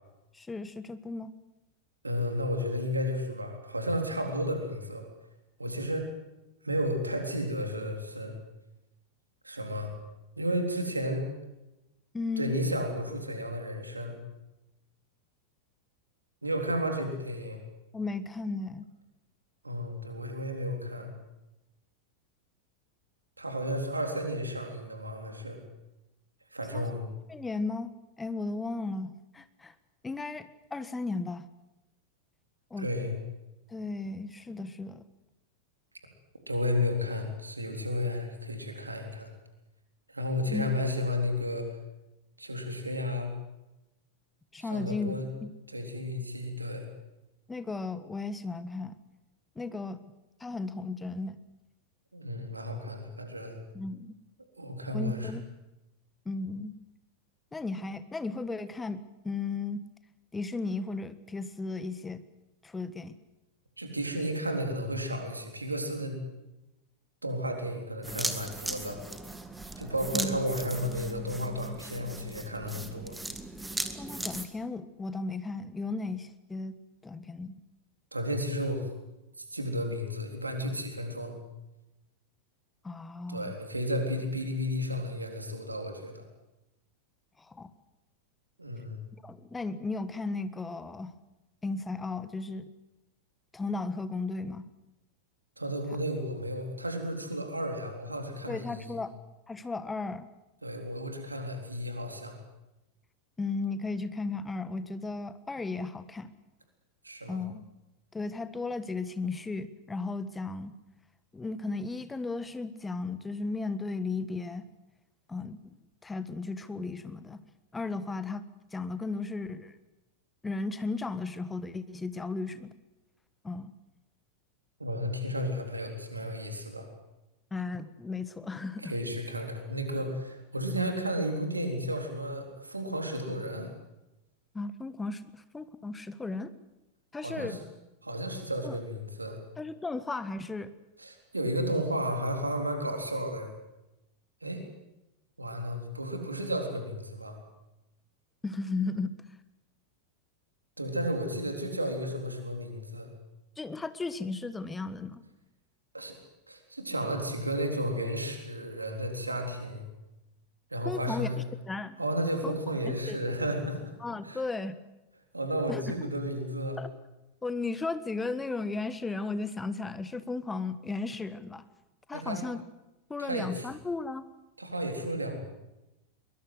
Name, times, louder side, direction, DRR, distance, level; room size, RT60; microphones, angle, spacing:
voice 1, 0.3-1.3 12.1-12.5 17.9-18.9 26.7-26.9 27.3-27.9 28.2-29.7 30.0-31.5 32.7-32.9 33.7-35.0 40.5-40.7 44.5-45.1 45.4-45.5 47.5-48.9 49.5-50.0 50.4-51.4 53.7-54.2 54.9-55.4 56.2-56.7 57.5-59.8 60.3-62.2 62.6-63.1 70.1-70.4 73.9-76.7 77.0-77.6 82.8-83.6 87.5-87.7 89.2-91.1 91.6-92.7 93.5-94.7 98.5-99.2 99.5-100.3 103.4-106.3 107.3-107.6 108.1-110.7 111.3-114.7 115.3-115.8 116.0-117.4 117.7-118.4 118.7-119.7 120.4-122.7 123.4-123.7 127.5-128.9 134.5-136.5 137.1-137.6 138.6-138.8 139.6-140.7 148.4-149.2 153.6-155.2 160.8-161.3 161.7-162.0 162.4-162.5 162.8-163.2 164.0-164.8 165.7-166.1 166.8-166.9 167.4-171.6 172.1-172.6 173.1-174.2, left 3 dB, 10° left, 13 dB, 1.5 m, -35 dB
voice 2, 2.0-5.1 5.6-6.1 6.6-8.3 9.4-9.9 10.4-11.3 12.4-14.2 16.4-17.6 19.6-21.1 23.4-25.6 26.5-27.0 32.8-33.2 36.5-39.3 40.1-41.7 42.4-43.3 44.6-45.3 45.7-46.9 52.1-53.6 54.6-55.3 63.8-66.2 67.2-69.0 69.8-73.2 78.1-78.9 79.4-81.4 83.3-86.2 88.6-89.0 95.6-99.0 100.6-102.4 107.0-107.4 124.8-126.9 128.8-133.7 137.2-137.6 138.0-139.4 141.0-143.5 144.4-144.6 145.4-147.4 150.8-153.1 155.9-156.2 156.5-159.9 160.7-161.4 162.0-163.9 164.2-164.4 165.3-166.8 172.1-172.4 173.2-173.7 174.6-175.4, equal, 80° right, 4 dB, 3.8 m, -33 dB
sound 1, 68.0-74.5, right 2 dB, 5° right, 2.1 m, -38 dB
22.5 x 21.5 x 8.0 m, 0.98 s
figure-of-eight pair, 90°, 0 cm